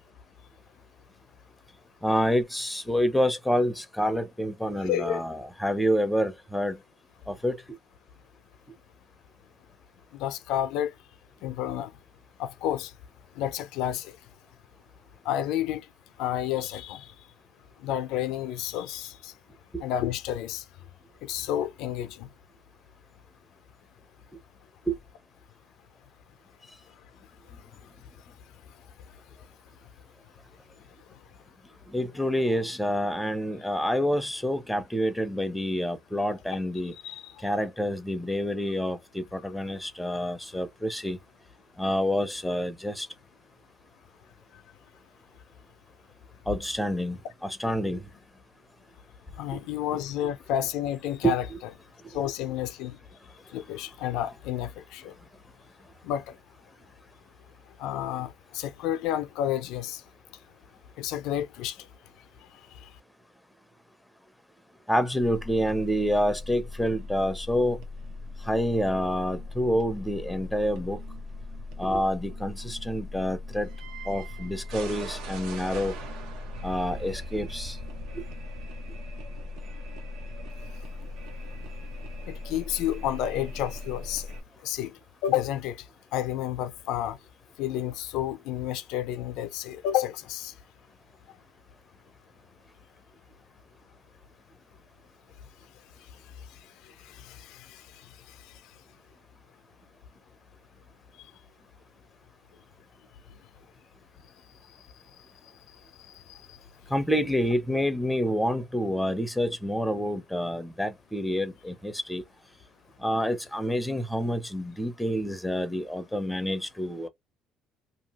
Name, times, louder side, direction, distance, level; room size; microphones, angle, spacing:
voice 1, 2.0-6.8 7.3-7.6 24.9-25.0 31.9-36.9 37.4-41.2 41.8-43.1 46.5-48.0 51.2-51.3 64.9-67.8 68.5-71.0 71.8-73.7 74.1-75.9 76.6-77.8 78.2-78.3 106.9-112.2 113.0-117.1, equal, 5° left, 0.5 m, -28 dB
voice 2, 4.8-5.2 10.1-10.9 11.4-11.9 12.4-12.9 13.4-14.1 15.3-15.9 16.2-17.1 17.8-19.3 19.8-20.6 21.2-22.3 37.0-37.3 49.4-51.4 52.1-53.0 53.5-55.1 56.0-56.2 57.8-60.0 61.0-61.8 82.3-84.3 84.6-84.9 85.2-85.8 86.1-87.2 87.6-90.5 97.1-97.8 106.3-106.4, left 11 dB, 80° left, 0.4 m, -30 dB
sound 1, 65.2-84.4, left 2 dB, 85° right, 0.9 m, -39 dB
2.8 x 2.3 x 2.8 m
cardioid pair, 150°, 0 cm